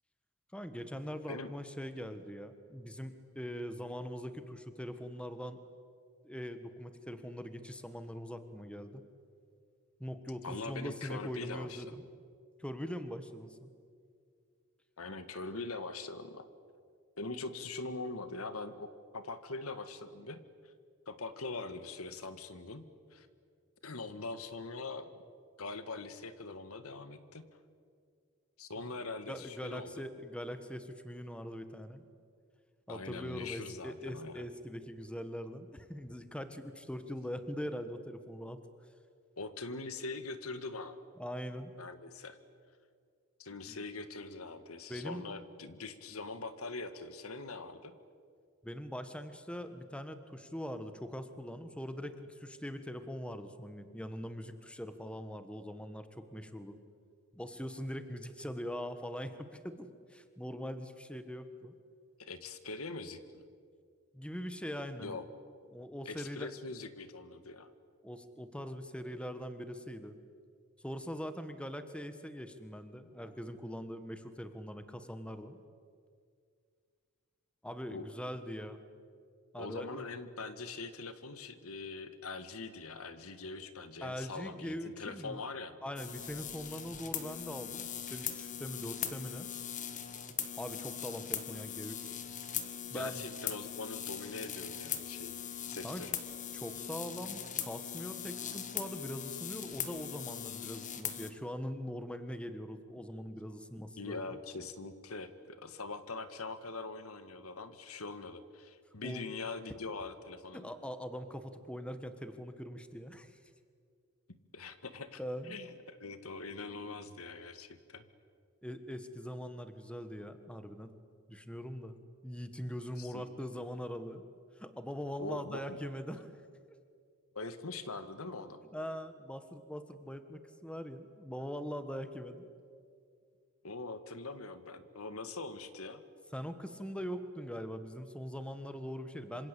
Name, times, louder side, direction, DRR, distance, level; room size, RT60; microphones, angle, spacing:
voice 1, 0.5-5.6 6.2-9.0 10.0-12.0 12.6-13.7 28.8-28.9 29.3-32.0 32.9-38.6 41.2-41.8 43.7-43.8 44.9-45.3 48.6-56.7 57.3-61.7 64.1-65.2 65.7-66.5 68.0-70.1 70.8-75.6 77.6-78.8 79.5-80.0 84.0-85.4 85.8-89.5 90.6-92.1 92.9-93.3 95.8-96.0 96.5-104.2 109.0-109.3 110.5-113.4 115.2-115.6 118.6-120.9 121.3-124.2 124.5-126.3 128.7-132.4 136.3-139.5, equal, 5° left, 9 dB, 1.5 m, -42 dB
voice 2, 10.4-11.9 15.0-16.5 17.2-20.4 21.1-23.3 23.8-25.1 25.6-27.5 28.6-29.9 32.9-34.4 39.4-41.0 41.8-42.4 43.4-48.0 62.2-63.4 65.0-65.2 66.1-67.7 77.9-78.1 79.6-85.8 92.9-95.4 95.7-96.1 104.0-110.7 114.5-118.0 123.0-123.3 125.2-125.8 127.3-128.6 133.6-136.0, left 3 dB, 90° left, 11 dB, 1.8 m, -43 dB
sound 1, 86.0-101.3, left 9 dB, 35° left, 1.7 m, -40 dB
26.5 x 26.0 x 8.4 m, 2.2 s
head